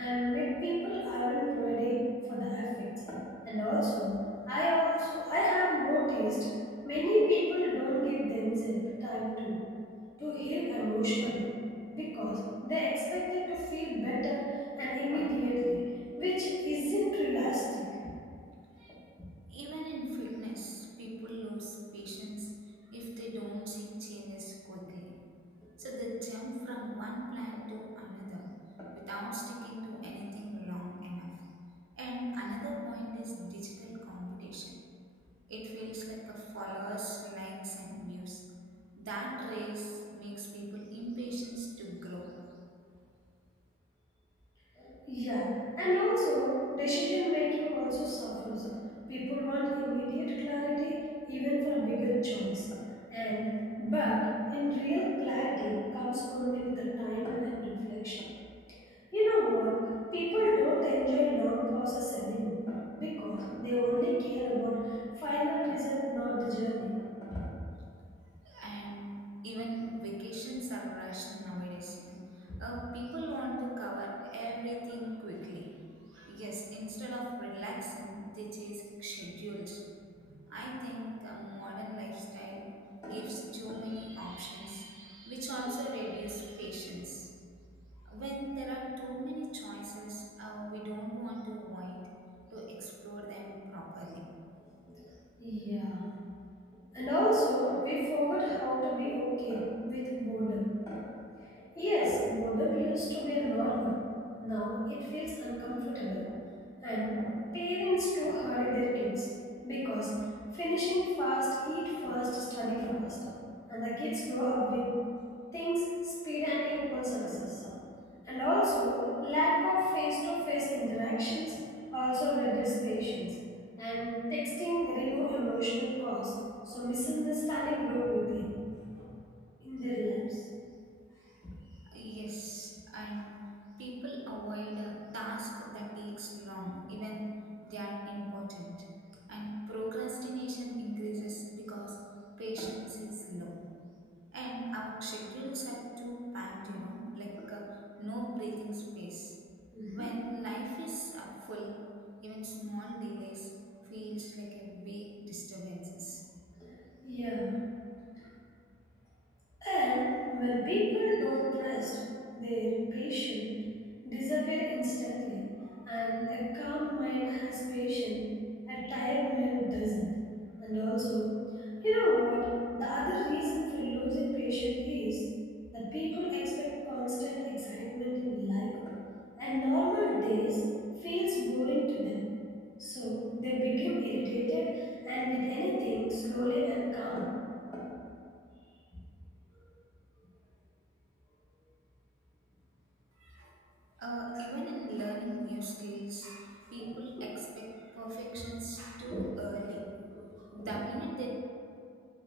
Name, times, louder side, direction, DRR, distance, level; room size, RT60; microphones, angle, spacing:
voice 1, 0.0-2.0 2.3-3.2 3.4-4.1 4.5-6.5 6.8-9.6 10.2-11.5 11.9-15.8 16.2-17.9 44.8-48.7 49.1-51.0 51.3-52.8 53.1-53.5 53.8-58.3 59.1-59.8 60.1-66.9 67.3-67.4 83.0-83.1 94.8-95.1 95.4-96.1 96.9-101.0 101.6-104.0 104.4-106.2 106.8-109.3 109.6-110.1 110.5-113.3 113.7-114.9 115.5-117.7 118.2-121.6 121.9-123.3 123.8-126.3 126.6-128.5 128.9-129.1 129.6-130.4 149.7-150.1 156.7-156.8 157.0-157.5 158.2-158.3 159.6-162.0 162.3-163.5 164.0-165.4 165.9-168.2 168.7-170.1 170.6-175.2 175.7-178.8 179.4-180.6 181.0-182.2 182.8-187.3 187.7-187.8 196.8-196.9 199.1-199.2, equal, 15° left, -9 dB, 0.6 m, -32 dB
voice 2, 19.5-25.2 25.8-28.5 28.9-31.4 32.0-34.8 35.5-38.4 39.0-42.3 68.4-69.1 69.4-79.8 80.5-82.7 83.0-87.3 88.1-92.0 92.5-94.2 131.9-137.3 137.6-138.8 139.1-142.0 142.4-143.6 144.3-149.3 149.9-151.8 152.2-153.5 153.8-156.2 193.2-193.5 194.0-199.9 200.4-201.3, right 1 dB, 85° right, -2 dB, 0.5 m, -40 dB
2.7 x 2.1 x 3.0 m, 2.4 s
head